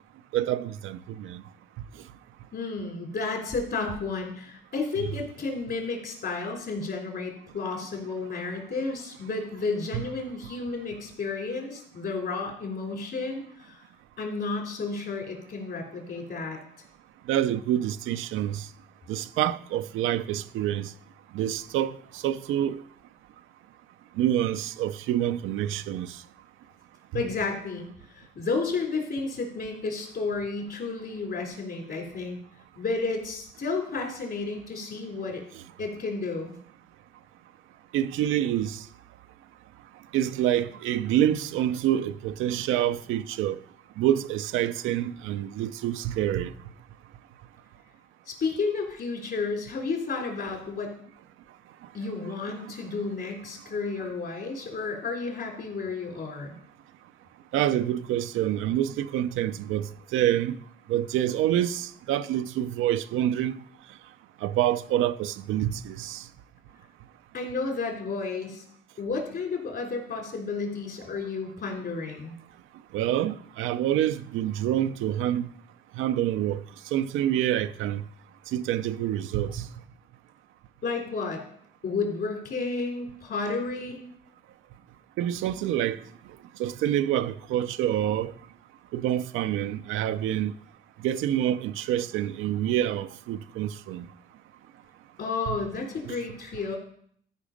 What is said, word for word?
Better books than good men. Hmm, that's a tough one. I think it can mimic styles and generate plausible narratives, but the genuine human experience, the raw emotion, I'm not so sure it can replicate that. That's a good distinction. The spark of life experience, the stub- subtle nuance of human connections. Exactly. Those are the things that make a story truly resonate, I think. But it's still fascinating to see what it, it can do. It really is. It's like a glimpse onto a potential future, both exciting and little scary. Speaking of futures, have you thought about what you want to do next career wise, or are you happy where you are? That's a good question. I'm mostly content, but then, but there's always that little voice wondering about other possibilities. I know that voice. What kind of other possibilities are you pondering? Well, I have always been drawn to hand hand-on work, something where I can see tangible results. Like what? Woodworking, pottery? Maybe something like sustainable agriculture or urban farming. I have been getting more interested in where our food comes from. Oh, that's a great field.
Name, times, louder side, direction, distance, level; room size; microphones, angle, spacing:
voice 1, 0.3-1.4 9.9-10.0 17.3-18.7 19.1-20.9 21.3-22.8 24.2-26.2 27.1-27.2 35.5-35.6 37.9-38.8 40.1-43.6 44.0-46.5 57.5-60.6 60.9-63.6 64.4-66.2 72.9-75.5 76.0-76.6 76.9-78.0 78.5-79.7 85.2-86.0 86.6-88.3 88.9-90.5 91.0-94.1 95.5-95.6 96.1-96.2, right 12 dB, 85° right, 0.5 m, -27 dB
voice 2, 2.5-13.8 14.2-16.6 27.1-27.9 28.1-32.4 32.8-35.4 35.8-36.5 48.3-51.0 51.9-56.5 67.3-68.6 69.0-72.4 80.8-81.4 81.8-84.0 95.2-96.8, left 4 dB, 55° left, 3.4 m, -32 dB
13.5 x 4.8 x 5.1 m
cardioid pair, 90°, 20 cm